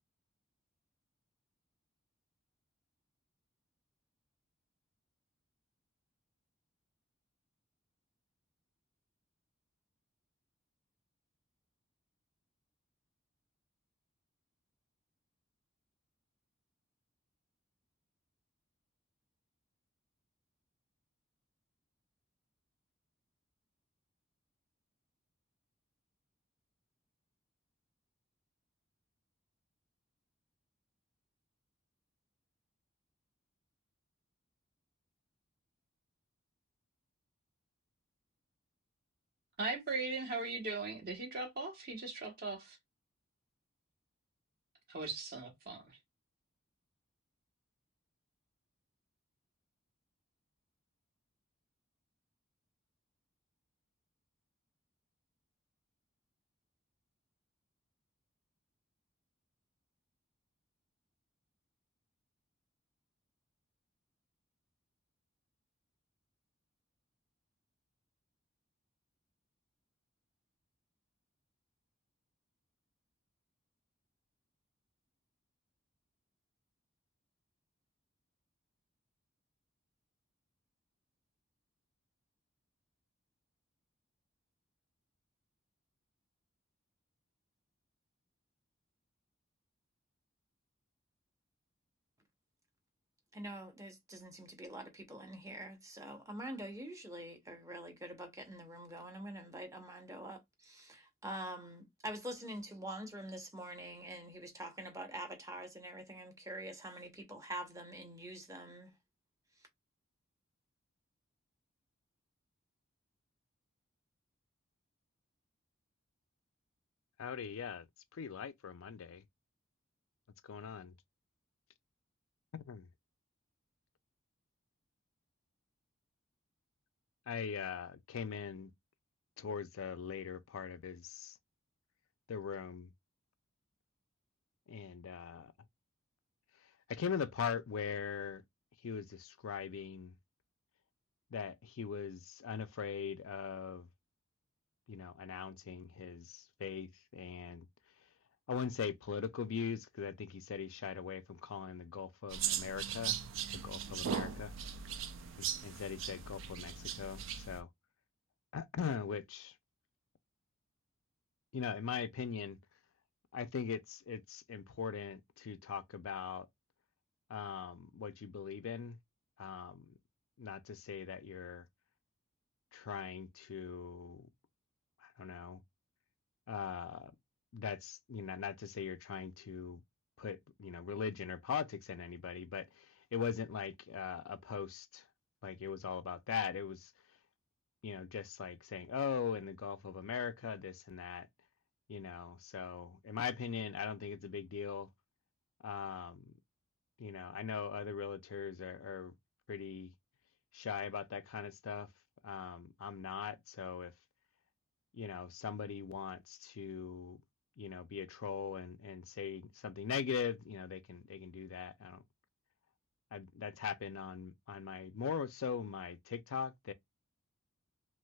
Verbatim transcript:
Hi, Braden. How are you doing? Did he drop off? He just dropped off. I was just on the phone. I know there doesn't seem to be a lot of people in here, so Armando, you usually are really good about getting the room going. I'm going to invite Armando up. Um, I was listening to Juan's room this morning, and he was talking about avatars and everything. I'm curious how many people have them and use them. Howdy, yeah, it's pretty light for a Monday. What's going on? I uh came in towards the later part of his the room, and uh I came in the part where he was describing that he was unafraid of, you know, announcing his faith, and I wouldn't say political views, because I think he said he shied away from calling the Gulf of America the Gulf of America. Instead, he said Gulf of Mexico. So, which, you know, in my opinion, I think it's it's important to talk about um, what you believe in. Um, not to say that you're trying to, I don't know. Uh, that's, you know, not to say you're trying to put, you know, religion or politics in anybody, but it wasn't like uh, a post. Like it was all about that. It was, you know, just like saying, oh, in the Gulf of America, this and that, you know. So in my opinion, I don't think it's a big deal. Um, you know, I know other realtors are, are pretty shy about that kind of stuff. Um, I'm not. So if, you know, somebody wants to, you know, be a troll and, and say something negative, you know, they can they can do that. I don't. I, that's happened on on my more so my TikTok that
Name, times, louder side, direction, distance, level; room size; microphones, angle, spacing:
voice 1, 39.6-42.8 44.9-45.9, right 3 dB, 45° right, 1.1 m, -39 dB
voice 2, 93.3-108.9, right 1 dB, 15° right, 0.7 m, -46 dB
voice 3, 117.2-117.9 118.1-119.2 120.4-121.0 122.5-122.9 127.3-128.7 129.4-131.3 132.3-132.9 134.7-135.5 136.9-138.4 138.8-140.1 141.3-143.9 144.9-147.7 148.5-153.2 153.5-154.5 155.4-157.7 158.5-159.5 161.5-162.6 163.3-166.5 167.3-169.0 169.4-169.9 170.4-171.6 172.7-174.3 175.0-175.6 176.5-177.2 177.5-179.8 180.2-185.1 185.4-186.9 187.8-191.3 191.9-194.9 195.6-196.4 197.0-199.1 199.5-199.9 200.5-201.9 202.2-203.9 204.9-207.2 207.6-212.0 213.1-216.7, left 7 dB, 85° left, 0.4 m, -41 dB
sound 1, 152.3-157.6, right 8 dB, 70° right, 0.4 m, -39 dB
3.2 x 3.0 x 2.2 m
head